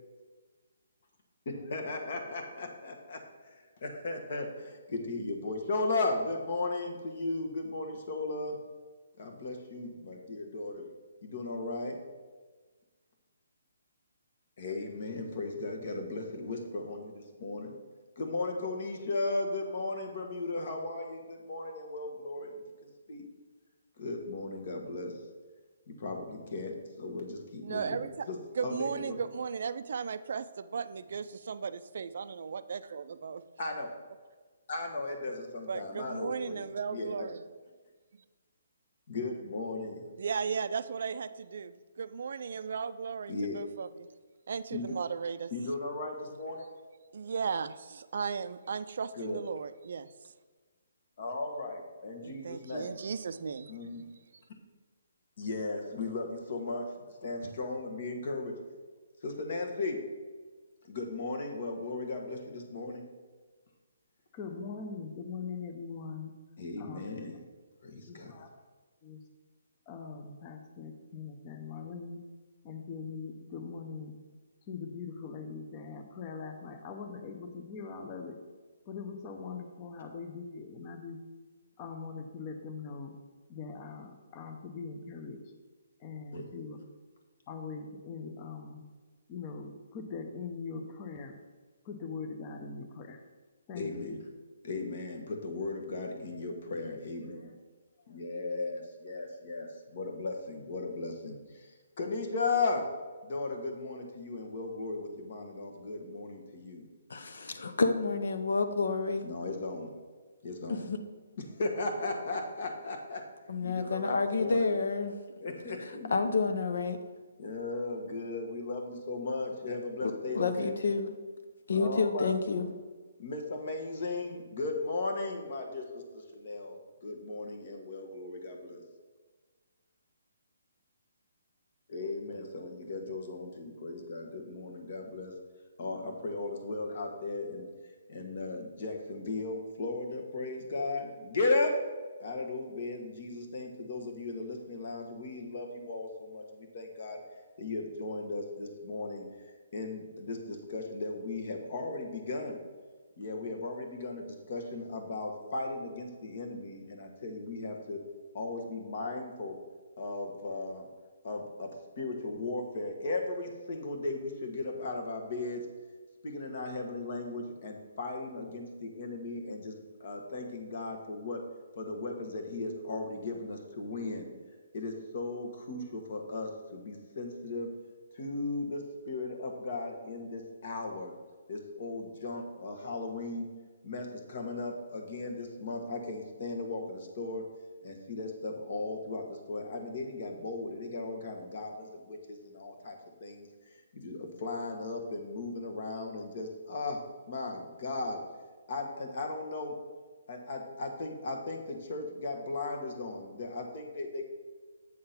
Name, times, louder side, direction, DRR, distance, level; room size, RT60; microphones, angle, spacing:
voice 1, 1.5-3.5 3.8-8.6 9.2-10.9 11.2-12.0 14.6-17.8 18.2-22.5 22.8-23.2 24.0-25.1 25.9-29.2 33.6-33.9 34.7-36.6 36.9-37.3 39.1-40.0 43.3-43.6 44.7-44.9 45.5-46.7 49.1-49.4 51.2-53.0 53.7-54.0 55.4-58.5 59.2-60.0 60.9-63.0 66.6-67.4 67.8-68.3 86.3-86.4 93.8-94.1 94.6-97.5 98.1-101.7 102.0-102.9 103.2-106.8 109.2-109.9 110.4-110.9 111.4-113.2 113.6-114.7 115.4-116.1 117.4-120.7 121.7-122.3 123.2-128.8 131.9-135.3 135.8-137.7 138.1-141.7 142.2-147.2 147.6-149.2 149.7-152.6 153.2-158.0 158.3-159.6 160.0-160.9 161.2-161.7 162.0-165.6 166.2-169.7 170.0-171.4 171.7-174.3 174.7-177.7 178.1-181.1 181.5-183.5 183.8-187.4 187.8-193.5 193.9-197.0 197.3-198.2 198.7-199.7 200.3-204.2, left 3 dB, 55° left, 3 dB, 1.3 m, -36 dB
voice 2, 27.6-28.3 28.6-33.4 35.7-37.4 40.2-44.1 44.5-45.5 47.1-50.1 52.2-53.7, right 6 dB, 65° right, 14 dB, 0.3 m, -36 dB
voice 3, 64.3-66.4 66.8-67.1 68.1-68.5 69.0-69.2 69.9-72.2 72.6-74.1 74.7-78.4 78.9-81.2 81.8-83.2 83.5-85.5 86.0-86.8 87.5-88.8 89.3-91.4 91.8-93.2 93.7-94.2, left 5 dB, 25° left, 5 dB, 0.6 m, -41 dB
voice 4, 107.1-109.3 110.7-111.0 113.5-115.1 116.1-117.0 120.0-121.1 121.7-122.7, left 4 dB, 75° left, 8 dB, 0.6 m, -29 dB
7.8 x 3.7 x 5.7 m, 1.4 s
hypercardioid pair, 160°, 0 cm